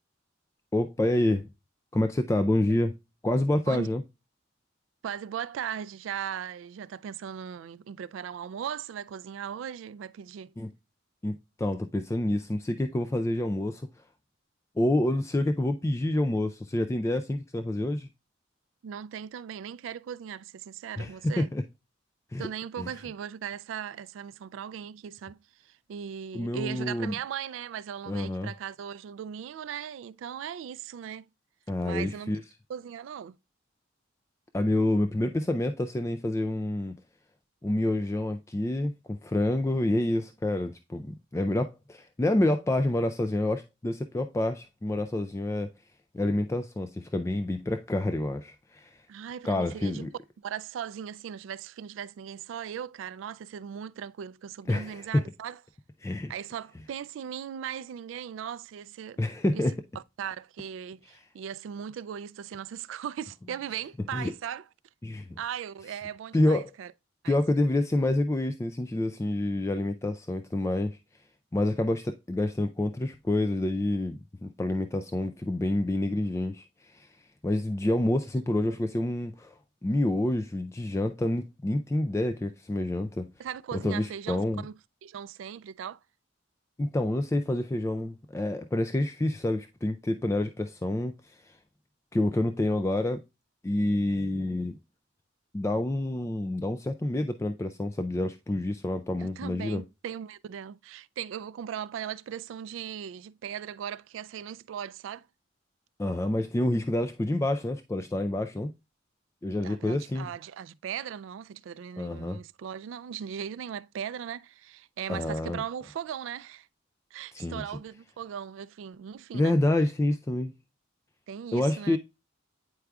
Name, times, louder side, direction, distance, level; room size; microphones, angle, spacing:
voice 1, 0.7-1.5 1.9-2.9 3.2-4.0 10.6-10.7 11.2-13.9 14.8-18.1 21.0-21.6 22.3-22.5 22.8-22.9 26.3-27.1 28.1-28.5 31.7-32.4 34.5-37.0 37.6-45.7 46.1-49.0 49.4-50.1 54.7-55.2 56.0-56.3 59.2-59.7 64.1-64.3 65.0-65.4 66.3-66.7 67.3-71.0 71.5-77.1 77.4-79.5 79.8-83.3 83.7-84.6 86.8-91.6 92.1-93.2 93.6-94.8 95.5-99.8 106.0-108.7 109.4-110.3 112.0-112.4 115.1-115.6 117.3-117.6 119.3-120.5 121.5-122.0, left 1 dB, 15° left, 0.3 m, -28 dB
voice 2, 5.0-10.5 18.8-21.5 22.4-31.3 31.8-32.3 32.7-33.4 49.1-50.1 50.4-55.6 56.3-59.2 59.5-59.7 60.2-64.6 65.4-66.9 67.2-67.4 78.5-78.8 83.4-84.7 85.0-86.0 99.2-105.3 109.6-116.7 117.1-119.6 121.3-122.0, right 8 dB, 75° right, 0.3 m, -38 dB
9.0 x 4.8 x 2.3 m
head